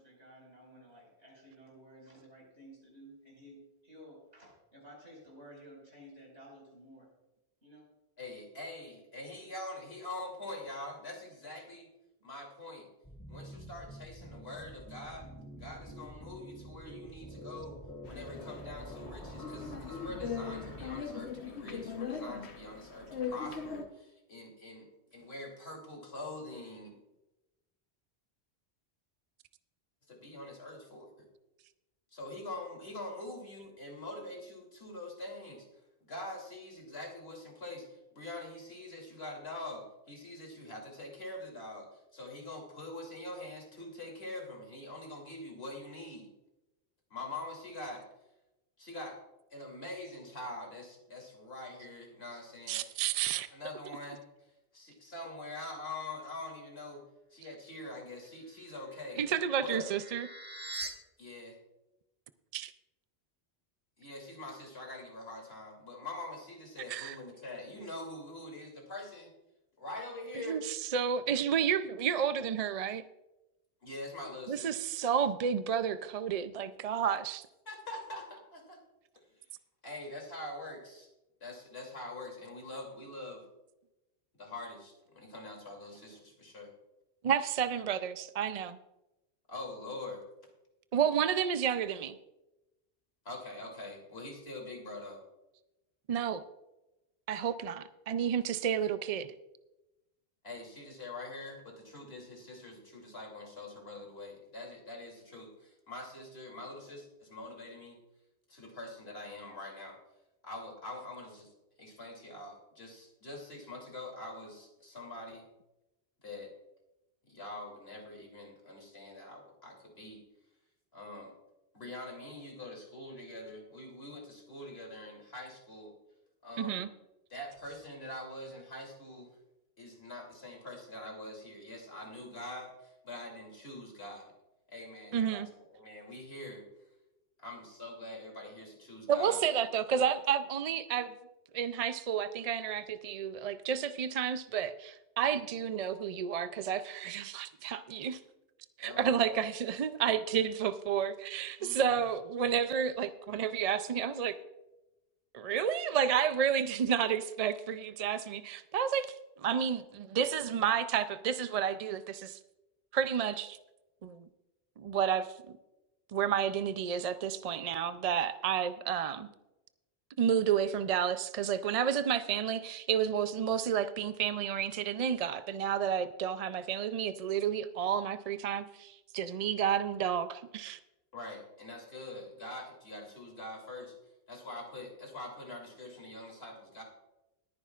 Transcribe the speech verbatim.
trust God and I want to like actually know the word and know the right things to do. And he, he'll, if I chase the word, he'll change that dollar to more, you know? Hey, hey, and he on, he on point, y'all. That's exactly my point. Once you start chasing the word of God, God is going to move you to where you need to go whenever it comes down to riches. Because we're designed to be on this earth to be rich. We're designed to be on this earth to prosper and, and, and wear purple clothing. To be on this earth for. So he gonna he gonna move you and motivate you to those things. God sees exactly what's in place. Brianna, he sees that you got a dog. He sees that you have to take care of the dog. So he gonna put what's in your hands to take care of him. And he only gonna give you what you need. My mama, she got she got an amazing child. That's that's right here. You know what I'm saying? Another one. She, somewhere, I, I, don't, I don't even know. She had cheer, I guess. She, she's okay. You talking about but, your sister? Yeah. Yeah, she's my sister. I gotta give her a hard time. But my mama, she just said boom in the chat. You know who, who it is. The person right over here. So, is she, wait, you're you're older than her, right? Yeah, it's my little This sister. Is so Big Brother coded. Like, gosh. Hey, that's how it works. That's that's how it works. And we love, we love the hardest when it comes down to our little sisters, for sure. I have seven brothers. I know. Oh, Lord. Well, one of them is younger than me. Okay, okay. Well, he's still big, bro, though. No, I hope not. I need him to stay a little kid. Hey, she just said right here, but the truth is his sister is a true disciple and shows her brother the way. That is, that is the truth. My sister, my little sister, is motivating me to the person that I am right now. I, will, I, I want to explain to y'all, just just six months ago, I was somebody that y'all would never even understand that I, I could be. Um, Brianna, me and you go to school together. We we went to school together in high school. Um, mm-hmm. That person that I was in high school is not the same person that I was here. Yes, I knew God, but I didn't choose God. Amen. Mm-hmm. Man, we here. I'm so glad everybody here to choose God. But we'll say that though, because I've I've only I've in high school, I think I interacted with you like just a few times, but I do know who you are because I've heard a lot about you. Or like I I did before. So whenever like whenever you asked me, I was like, really? Like I really did not expect for you to ask me. But I was like, I mean, this is my type of this is what I do. Like this is pretty much what I've where my identity is at this point now that I've um moved away from Dallas, because like when I was with my family, it was most, mostly like being family oriented and then God. But now that I don't have my family with me, it's literally all my free time. It's just me, God, and the dog. Right, and that's good. God, you gotta choose God first. That's why I put. That's why I put in our description the young disciples. God.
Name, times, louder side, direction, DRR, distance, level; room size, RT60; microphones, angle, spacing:
voice 1, 0.0-7.1 7.6-7.9, equal, 85° right, -3 dB, 5.7 m, -54 dB
voice 2, 8.2-11.9 12.2-12.9 13.3-15.3 15.6-17.8 18.1-26.9 30.1-31.3 32.1-35.6 36.0-46.3 47.1-48.1 48.8-49.2 49.5-53.0 53.5-57.0 57.3-59.2 59.6-59.9 61.2-61.6 64.0-69.3 69.8-70.6 73.8-74.7 77.7-78.8 79.1-79.3 79.8-81.1 81.4-83.4 84.4-86.7 89.5-90.2 93.2-95.2 100.4-108.0 108.5-110.0 110.4-111.5 111.8-115.5 116.2-116.5 117.3-120.2 120.9-121.3 121.7-125.9 126.4-126.8 127.3-129.3 129.8-134.3 134.7-136.6 137.4-139.4 148.8-149.4 151.6-152.0 181.1-183.9 184.3-186.8, left 2 dB, 70° left, 0 dB, 3.2 m, -44 dB
sound 1, 13.0-21.0, equal, 20° left, 1.8 m, -47 dB
sound 2, 18.0-23.8, left 6 dB, 90° left, 1.3 m, -40 dB
voice 3, 52.7-53.5 59.2-60.3 62.5-62.7 66.9-67.2 70.5-73.0 74.5-77.5 87.2-88.8 90.9-92.2 96.1-96.4 97.3-99.3 126.6-126.9 135.1-135.5 139.1-141.1 141.5-148.2 148.8-154.4 155.3-162.4 162.9-163.6 164.0-164.3 164.8-165.3 166.1-169.3 170.2-180.8, right 8 dB, 50° right, 12 dB, 0.5 m, -31 dB
sound 3, 58.6-60.9, right 2 dB, 10° right, 1.3 m, -44 dB
21.0 x 10.0 x 2.4 m, 0.96 s
omnidirectional pair, 1.1 m